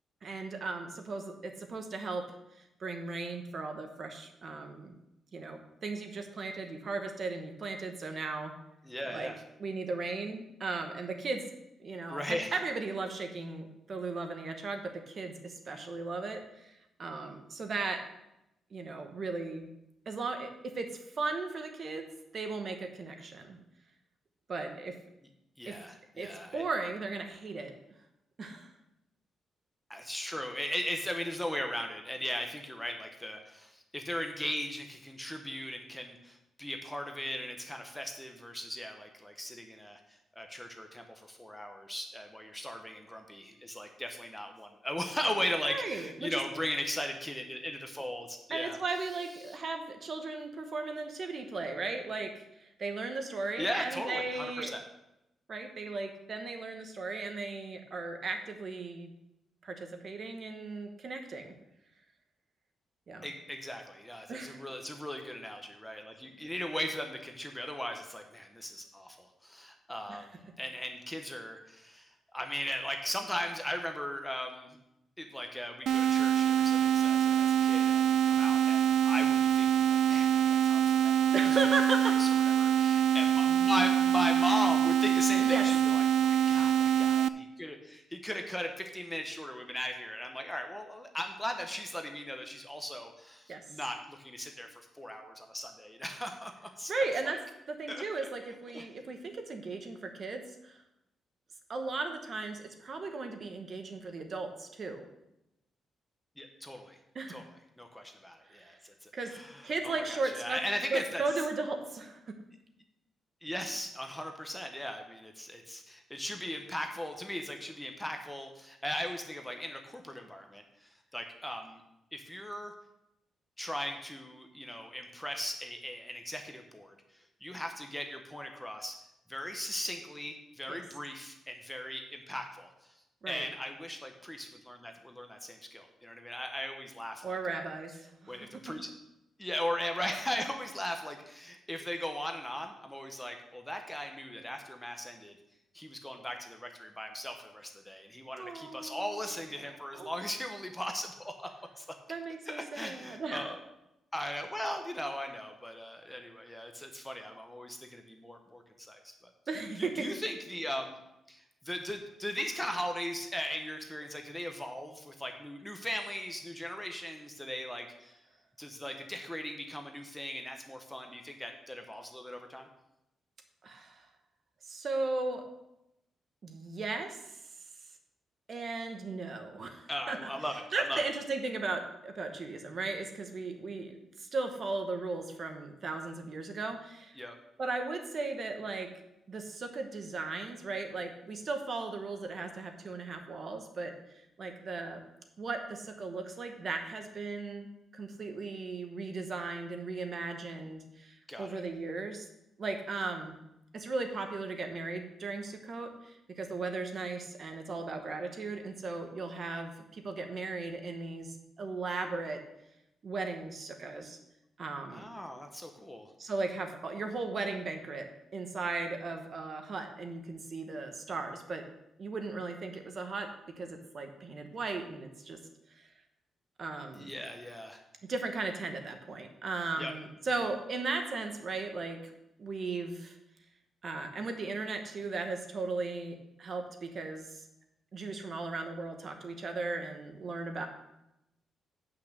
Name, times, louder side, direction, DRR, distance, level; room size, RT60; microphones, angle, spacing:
voice 1, 0.2-4.9 5.3-8.5 9.1-9.3 9.6-11.4 11.8-18.0 18.7-19.7 20.1-22.1 22.3-23.6 24.5-25.0 25.7-25.8 26.2-27.7 28.4-28.7 45.7-46.4 48.5-54.7 55.5-59.1 59.6-61.5 63.1-63.3 64.3-64.6 70.1-70.3 81.3-82.1 85.4-85.7 93.5-93.7 96.9-97.4 97.7-100.8 101.7-105.1 107.1-107.5 108.5-108.8 109.1-109.3 109.6-110.6 110.9-112.2 130.7-130.8 133.2-133.5 137.2-138.0 138.2-138.5 148.3-149.3 149.7-150.1 152.1-153.5 159.5-160.1 173.6-174.1 174.6-175.4 176.4-177.4 178.5-180.2 180.7-187.2 187.6-188.9 189.3-195.0 195.4-197.7 197.9-202.3 202.6-203.4 203.7-212.4 213.0-214.2 214.6-215.1 216.2-221.6 222.0-223.3 223.6-225.4 225.7-225.9 226.6-227.1 228.1-232.0 232.4-233.2 233.8-237.5 237.9-240.7, right 3 dB, 40° right, 5 dB, 1.1 m, -37 dB
voice 2, 8.9-9.4 12.1-12.5 25.6-26.6 29.9-40.0 40.4-48.8 53.6-54.8 63.2-74.7 75.2-81.6 82.2-96.9 97.9-98.0 98.7-98.9 106.4-107.0 107.3-107.4 107.8-111.2 113.4-120.6 121.1-121.8 122.1-122.7 123.6-126.9 127.4-128.9 129.3-132.7 133.3-137.6 138.3-138.9 139.4-145.3 145.7-151.5 151.8-151.9 152.5-153.6 154.1-159.0 159.8-161.0 161.3-161.4 161.6-168.2 168.6-172.7 179.9-180.5 180.9-181.0 187.2-187.3 201.3-201.6 214.9-216.1 226.9-227.8 229.8-229.9 230.4-230.5, equal, 5° left, 4 dB, 0.9 m, -38 dB
sound 1, 75.9-87.3, right 9 dB, 65° right, 0.4 m, -25 dB
8.5 x 5.9 x 6.6 m, 0.86 s
wide cardioid pair, 160°, 0 cm